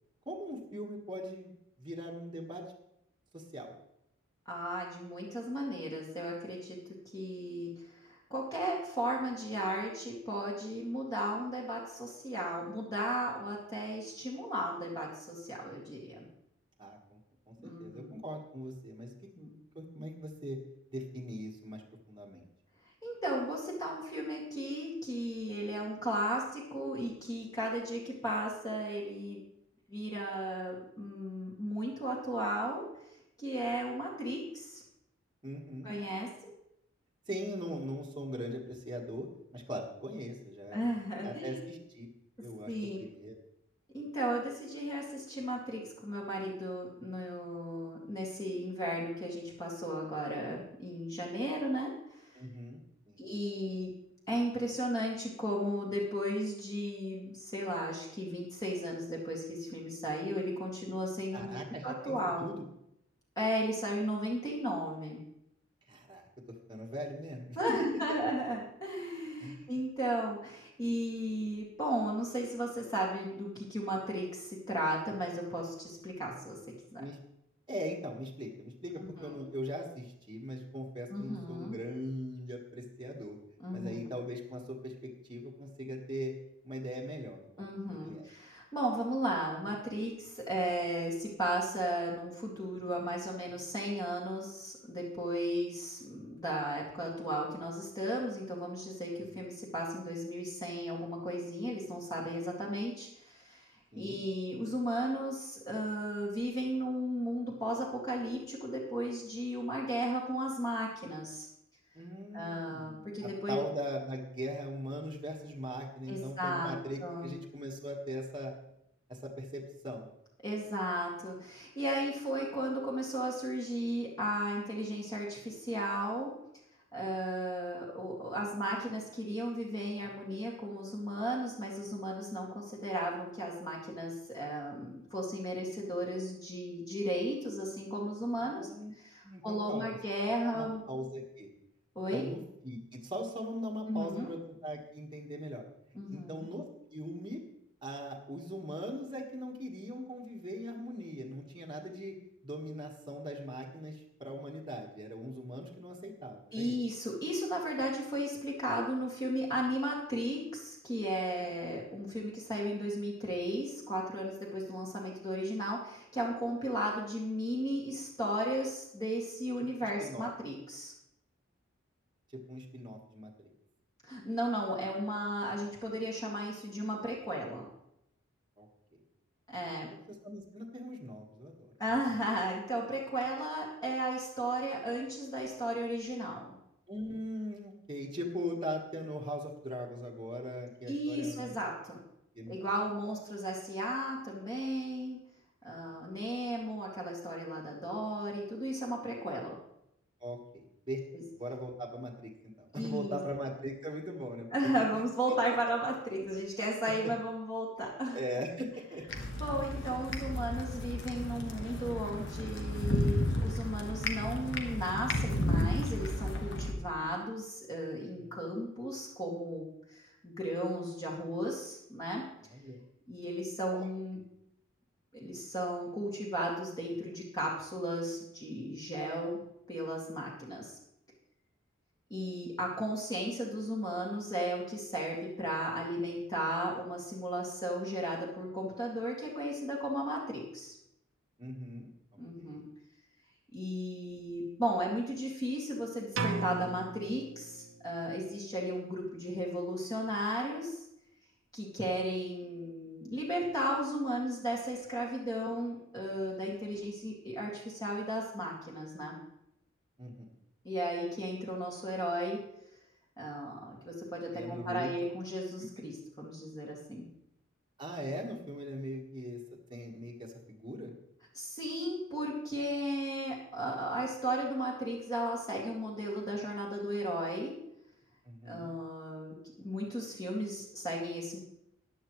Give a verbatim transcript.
Como um filme pode virar um debate social? Ah, de muitas maneiras. Eu acredito que qualquer forma de arte pode mudar um debate social, mudar ou até estimular um debate social, eu diria. Ah, com com certeza, eu Uhum. concordo com você, mas o que que como é que você define isso mais profundamente? Então, vou citar um filme aqui que ele é um clássico e que cada dia que passa ele vira, hum, muito atual, que é o Matrix. Uhum. Conhece? Sim, não não sou um grande apreciador, mas claro, conheço, já já até assisti, eu gosto do Sim. primeiro. Então, eu decidi reassistir Matrix com meu marido no nesse inverno que a gente passou agora em janeiro, né. Uhum, sim. E é impressionante como depois de, sei lá, acho que vinte e seis anos depois que esse filme saiu, ele continua sendo Caraca, muito já tem isso atual. tudo? É, ele saiu em noventa e nove. Caraca, eu tô ficando velho mesmo. Então, e bom, eu não sei se você sabe do que que o Matrix se trata, mas eu posso te explicar se você quiser. Me é, então, me explica, me explica porque eu Uhum. não eu já assisti, mas confesso que eu não sou um Uhum. grande apreciador, mas aí Uhum. talvez com a sua perspectiva eu consiga ter uma ideia melhor, me conta como é que Uhum. é. Bom, vamos lá, o Matrix, eh, se passa num futuro há mais ou menos cem anos depois da época atual que nós estamos, então vamos dizer que o filme se passa em dois mil e cem alguma coisinha, eles não sabem exatamente. Sim. E os humanos, hã, vivem num mundo pós-apocalíptico depois de uma guerra com as máquinas. Hã, Hum, porque a depois tal da da guerra humanos versus máquina, então foi no Matrix que a Exato. gente começou a ter essa essa percepção. Exato. E aí foi quando começou a surgir a inteligência artificial, hã, o as máquinas queriam viver em harmonia com os humanos, mas os humanos não consideravam que as máquinas, hã, fossem merecedoras de direitos, assim como os humanos. Hum, então Rolou uma calma, só vamos dar uma guerra pausa aqui. Então no Oi? fi e só só vamos dar uma pausa para Uhum. eu tentar aqui entender melhor. Então Uhum. no filme, ah, os humanos é que não queriam conviver em harmonia, não tinha nada de dominação das máquinas para a humanidade, eram os humanos que não aceitavam, era isso? Isso, isso na verdade foi explicado no filme Animatrix, que é um filme que saiu em dois mil e três, quatro anos depois do lançamento do original, que é um compilado de mini histórias desse Tipo um universo spin-off. Matrix. Tipo um spin-off de Matrix. Não, não, é uma a gente poderia chamar isso de uma prequela. Ok. O É. professor me ensina termos novos, eu adoro. Então prequela é a história antes da história original. Hum, ok, tipo tá tendo House of Dragons agora, que é a história Isso, exato. Igual o Monstros S.A. também, hã, Nemo, aquela história lá da Dory, tudo isso é uma prequela. Ok, perfeito, Isso. bora voltar para Matrix então. Voltar Isso. para Matrix é muito bom, né, porque Vamos voltar para a Matrix, a gente quer sair, mas vamos voltar. É. Bom, então os humanos vivem num mundo onde os humanos não nascem mais, eles são cultivados, hã, em campos como grãos de arroz, né, Olha. e eles são eles são cultivados dentro de cápsulas de gel pelas máquinas. E a consciência dos humanos é o que serve para alimentar uma simulação gerada por computador que é conhecida como a Matrix. Uhum, ok. Uhum. E, bom, é muito difícil você despertar da Matrix, hã, existe ali um grupo de revolucionários que querem libertar os humanos dessa escravidão, hã, da inteligência artificial e das máquinas, né. Uhum. E é aí que entra o nosso herói, hã, que você pode até Keanu comparar Reeves. ele com Jesus Cristo, vamos dizer assim. Ah é? No filme ele é meio que essa tem meio que essa figura? Sim, porque a a história do Matrix ela segue um modelo da jornada do herói, Uhum. hã, que muitos filmes seguem esse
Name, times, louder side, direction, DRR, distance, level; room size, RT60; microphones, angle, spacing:
voice 1, 0.3-1.5 1.8-2.6 3.3-3.7 16.8-17.2 17.5-19.1 19.7-20.6 20.9-21.8 22.1-22.4 35.4-35.9 37.3-39.3 39.5-40.8 41.2-42.1 42.4-43.3 52.3-53.2 61.3-62.6 65.9-66.3 66.7-67.6 68.1-68.2 69.4-69.7 77.0-77.2 77.7-83.4 83.7-86.3 86.6-88.2 99.3-99.4 103.9-104.2 111.9-118.5 119.1-120.1 138.4-138.9 139.2-140.0 140.4-141.5 142.1-145.6 146.1-147.4 147.8-152.2 152.4-156.8 161.4-161.5 170.0-170.3 172.3-173.5 178.6-178.7 179.8-180.0 180.2-181.7 186.9-191.5 192.3-192.5 195.9-196.0 200.2-201.0 201.3-204.5 204.9-205.0 207.0-207.1 208.1-209.0 218.2-218.4 222.5-222.8 223.7-223.8 224.1-224.2 241.4-241.9 242.4-242.7 260.0-260.3 264.3-264.9 265.6-265.7 267.8-269.4 269.7-270.9 278.2-278.7, equal, 25° right, -1 dB, 1.5 m, -40 dB
voice 2, 4.5-6.8 7.1-16.3 17.6-18.1 19.4-19.5 23.0-29.4 29.9-33.0 33.4-34.8 35.8-36.5 40.7-41.7 42.7-43.0 43.9-52.4 53.2-53.9 54.3-62.5 63.4-65.2 67.6-76.6 76.9-77.0 79.0-79.4 81.1-81.8 83.6-84.0 87.6-103.7 104.0-111.5 112.3-113.6 116.1-116.7 117.0-117.3 120.4-126.3 126.9-138.7 139.0-140.8 142.0-142.3 143.9-144.3 145.9-146.5 156.5-170.9 174.0-177.7 179.5-179.9 181.8-186.5 190.9-192.0 192.5-195.2 195.6-199.6 201.1-201.2 202.7-203.2 204.5-208.2 209.4-222.2 223.1-224.2 225.1-229.4 229.7-230.8 232.1-240.7 242.2-242.6 243.5-250.8 251.5-259.2 260.6-262.4 263.2-267.1 271.3-277.5 278.4-281.4, equal, 20° left, -3 dB, 2.2 m, -35 dB
sound 1, 209.1-216.7, left 1 dB, 60° left, 1.4 m, -33 dB
sound 2, 246.1-248.0, right 3 dB, 80° right, 0.8 m, -37 dB
14.5 x 10.5 x 3.2 m, 0.78 s
head